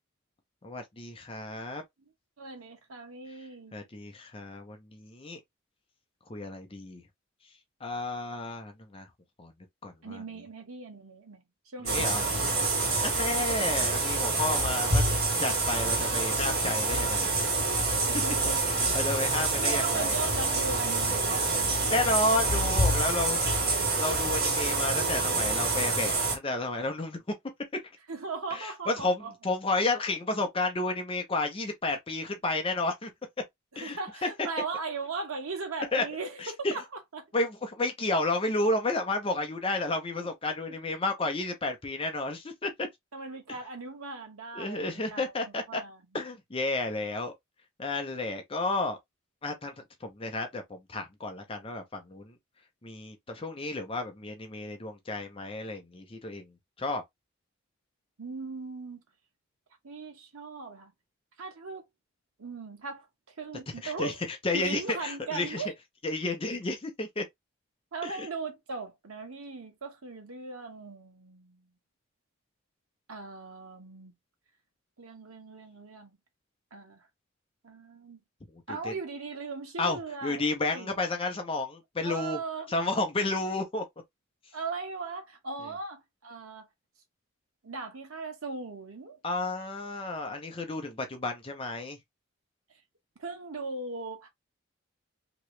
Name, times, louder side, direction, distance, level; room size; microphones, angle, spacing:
voice 1, 0.6-1.8 3.7-5.4 6.3-7.0 7.8-9.1 9.4-9.5 9.8-10.2 11.8-12.2 13.0-15.0 15.4-17.3 17.9-18.0 18.7-20.1 21.9-23.4 24.0-27.2 28.5-33.1 33.8-34.3 35.9-36.0 36.4-36.8 37.3-42.9 43.5-43.6 44.6-45.8 46.1-47.3 47.8-49.0 49.4-49.7 50.0-52.3 52.8-56.4 56.8-57.0 63.8-64.1 64.4-65.6 66.0-67.2 68.0-68.3 78.7-78.9 79.8-82.4 82.7-83.8 89.2-92.0, left 2 dB, 25° left, 0.6 m, -31 dB
voice 2, 2.4-3.8 10.0-11.4 11.7-13.1 18.1-18.9 19.6-22.2 28.1-29.3 33.7-36.4 36.7-36.8 37.1-37.3 40.2-40.3 40.7-40.8 43.1-45.3 45.7-46.0 58.2-59.0 59.8-60.9 61.4-61.8 62.4-64.2 64.5-65.7 67.9-71.6 73.1-74.1 75.0-76.2 76.7-77.1 77.6-78.2 78.7-80.9 82.0-82.7 84.5-86.7 87.6-89.2 93.2-94.3, right 4 dB, 90° right, 1.1 m, -39 dB
sound 1, 11.9-26.4, right 3 dB, 45° right, 1.6 m, -27 dB
2.9 x 2.9 x 3.1 m
head